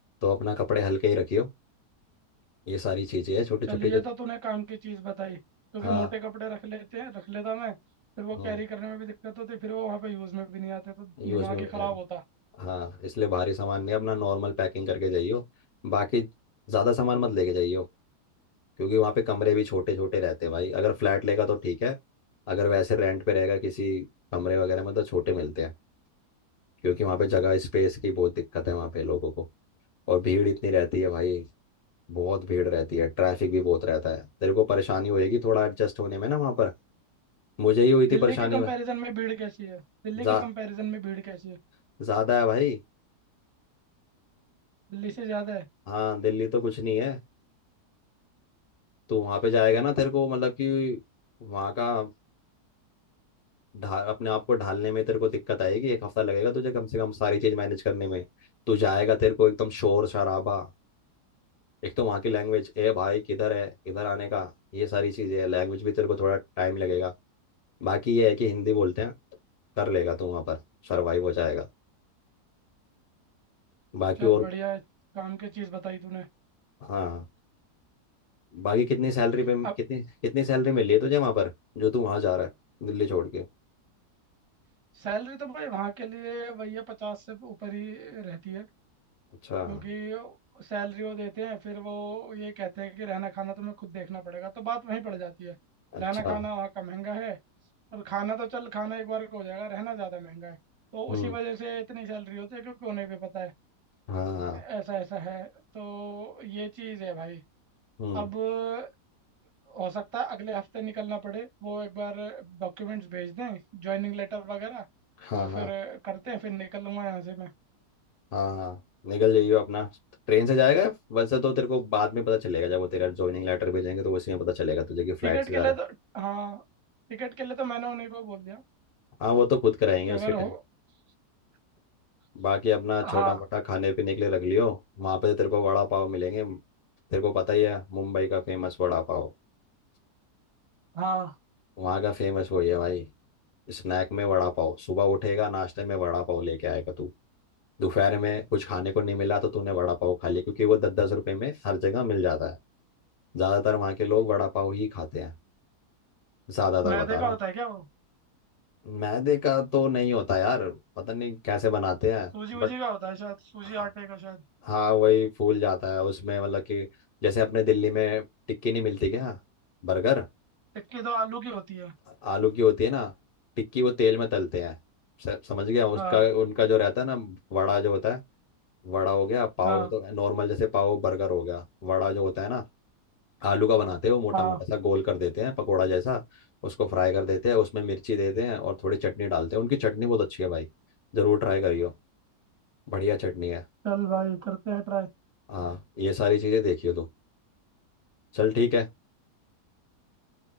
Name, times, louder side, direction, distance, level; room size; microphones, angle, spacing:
voice 1, 0.2-1.5 2.7-4.0 5.8-6.1 8.4-8.5 11.2-11.9 12.6-15.4 15.8-16.3 16.7-17.9 18.8-22.0 22.5-24.0 24.3-25.7 26.8-29.4 30.1-31.5 32.1-36.7 37.6-38.7 40.2-40.4 42.0-42.8 45.9-47.2 49.1-51.0 51.4-52.1 53.7-58.2 58.7-60.7 61.8-67.1 67.8-69.1 69.8-70.6 70.8-71.7 73.9-74.4 76.8-77.2 78.5-82.5 82.8-83.4 89.4-89.9 95.9-96.4 101.1-101.3 104.1-104.6 108.0-108.2 115.2-115.7 118.3-118.8 119.0-119.9 120.3-125.7 129.2-130.5 132.4-136.6 137.1-139.3 141.8-143.1 143.7-147.1 147.8-152.6 153.3-155.3 156.5-157.3 158.9-162.7 163.7-163.8 164.6-166.9 167.2-168.2 168.6-169.4 169.8-170.3 172.2-173.1 173.6-174.7 175.2-178.2 178.8-182.6 183.4-186.2 186.6-190.7 191.1-191.9 192.9-193.6 195.5-197.1 198.3-198.9, left 6 dB, 50° left, 0.6 m, -26 dB
voice 2, 3.7-5.4 5.7-7.7 8.2-12.2 38.1-41.6 44.9-45.7 74.2-74.8 75.1-76.3 79.6-79.7 84.9-88.7 89.7-95.5 96.0-97.4 97.9-100.6 100.9-103.5 104.5-107.4 108.1-108.9 109.7-114.8 115.3-117.5 125.2-125.9 126.1-126.6 127.1-128.6 130.1-130.6 133.0-133.4 140.9-141.3 156.8-157.9 162.3-164.4 170.7-171.9 175.9-176.2 179.6-179.9 184.3-184.6 193.8-195.1, right 7 dB, 25° right, 0.7 m, -33 dB
2.6 x 2.4 x 3.7 m
omnidirectional pair, 1.7 m